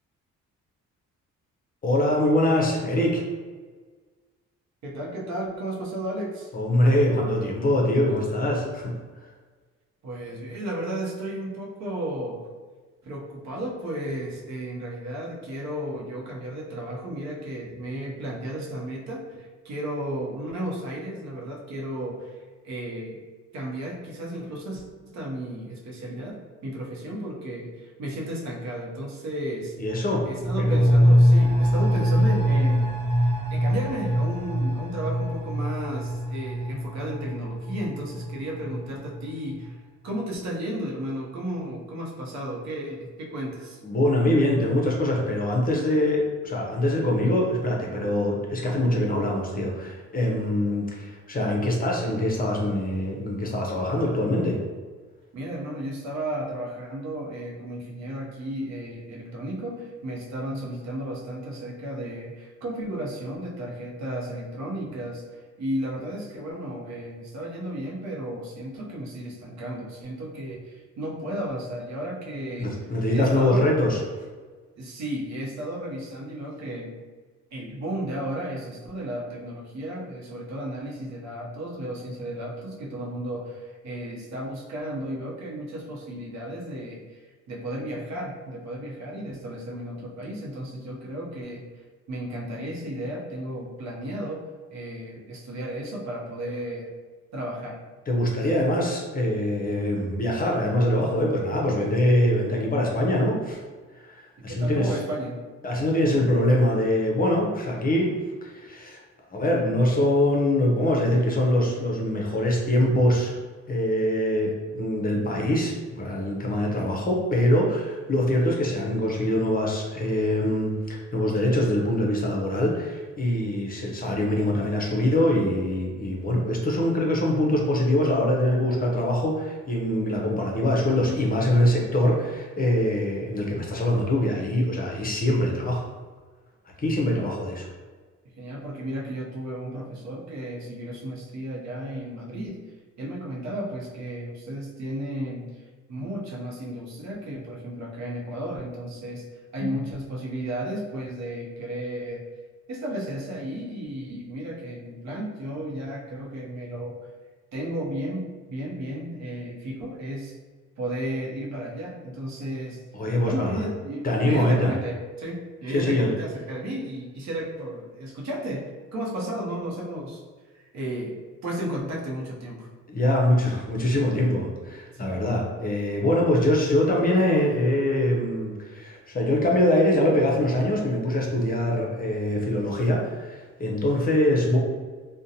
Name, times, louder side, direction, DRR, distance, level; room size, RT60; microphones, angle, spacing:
voice 1, 1.8-3.2 6.5-8.9 29.8-30.2 30.6-30.9 43.8-54.6 72.6-74.0 98.1-103.6 104.0-104.9 105.6-108.1 108.4-109.0 109.3-113.4 113.7-135.9 136.8-137.7 149.6-149.7 162.9-163.7 164.0-164.7 165.7-166.1 172.9-184.6, left 1 dB, 30° left, -1 dB, 0.6 m, -23 dB
voice 2, 4.8-6.5 10.0-12.4 13.0-23.2 23.5-43.8 55.3-72.7 73.1-73.7 74.8-76.9 77.5-91.6 92.1-96.9 97.3-97.8 104.5-105.4 137.2-137.4 138.4-142.6 143.0-145.6 145.9-152.2 152.7-157.0 157.5-160.3 160.8-162.8 163.2-170.2 170.5-171.2 171.4-172.7 174.9-175.2, right 1 dB, 65° right, -2 dB, 0.7 m, -34 dB
sound 1, 29.9-39.3 39.6-39.7, equal, 35° right, 0.8 m, -23 dB
2.5 x 2.1 x 2.7 m, 1.4 s
cardioid pair, 90°, 30 cm